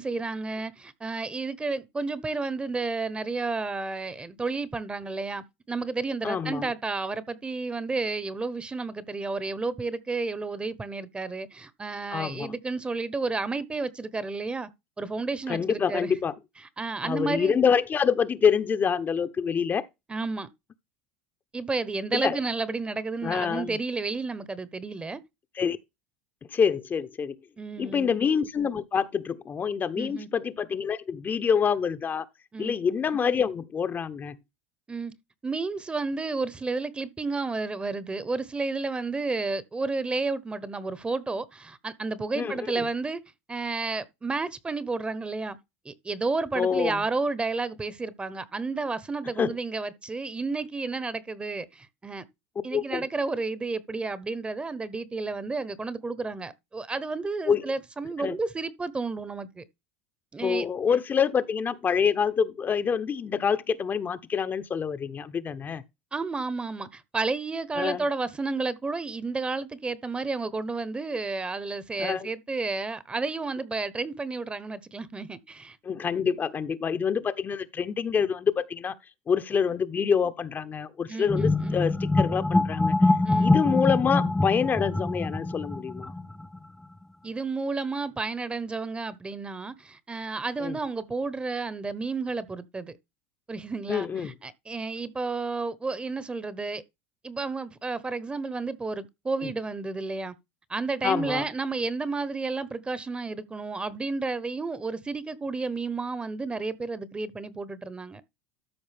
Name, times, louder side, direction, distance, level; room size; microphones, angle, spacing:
voice 1, 0.0-14.7 15.0-16.1 16.8-17.5 20.1-20.5 21.5-25.2 27.6-28.1 29.9-30.3 32.5-32.7 34.9-35.1 35.4-43.2 43.5-45.6 45.8-52.2 52.6-59.6 60.3-60.7 66.1-75.8 81.1-81.9 83.2-83.5 87.2-92.9 93.5-96.8 97.2-100.3 100.7-108.2, right 3 dB, 15° right, 1.1 m, -31 dB
voice 2, 6.2-6.7 12.1-12.5 15.5-16.3 17.0-19.9 22.1-22.4 23.2-23.8 25.5-25.8 26.5-27.3 27.8-32.2 32.6-34.4 42.3-42.8 46.5-47.0 49.4-49.5 52.7-53.1 57.4-57.7 58.2-58.3 60.4-65.8 67.8-68.1 72.0-72.3 75.8-78.9 79.3-83.1 83.4-86.1 90.6-90.8 93.9-94.3 99.4-99.5 101.0-101.4, left 6 dB, 30° left, 1.0 m, -26 dB
sound 1, 81.3-86.6, left 2 dB, 5° left, 0.6 m, -24 dB
13.5 x 5.1 x 3.5 m
hypercardioid pair, 90°, 6 cm